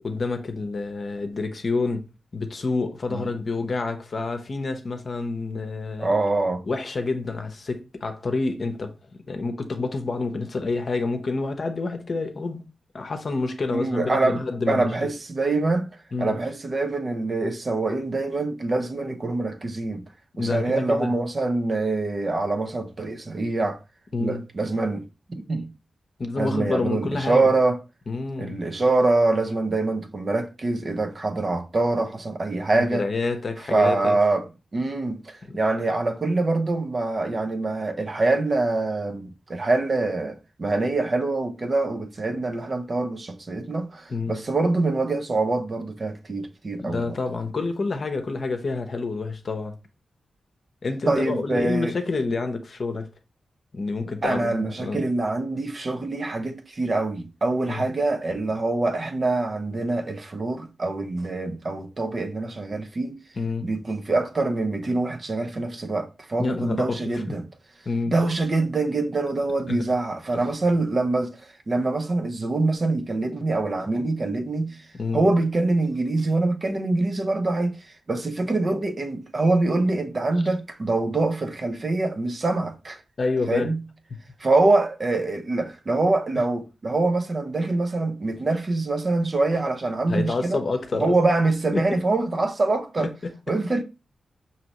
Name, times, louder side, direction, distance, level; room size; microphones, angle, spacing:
voice 1, 0.0-2.0 2.3-6.1 6.6-8.9 9.3-12.6 12.9-15.1 16.1-16.4 20.4-21.1 24.1-24.4 26.2-27.5 28.1-28.6 32.7-34.2 35.5-35.6 44.1-44.4 46.8-49.8 50.8-53.1 53.7-55.0 57.7-57.8 63.4-63.7 66.4-67.4 67.9-68.2 69.7-69.8 70.3-70.5 75.0-75.2 83.2-83.7 90.1-91.1 91.7-91.9 93.0-93.3, left 3 dB, 55° left, 0.7 m, -28 dB
voice 2, 6.0-6.6 13.7-15.9 16.2-20.0 20.4-23.8 24.2-25.0 25.3-25.7 26.4-27.8 28.4-33.1 33.7-34.5 34.7-47.2 51.1-52.0 54.2-63.2 63.6-67.4 68.1-71.4 71.7-74.9 75.1-83.0 83.5-83.8 84.4-90.6 91.0-93.1 93.5-93.8, right 2 dB, 50° right, 0.8 m, -24 dB
5.1 x 2.8 x 2.9 m
supercardioid pair, 40°, 0 cm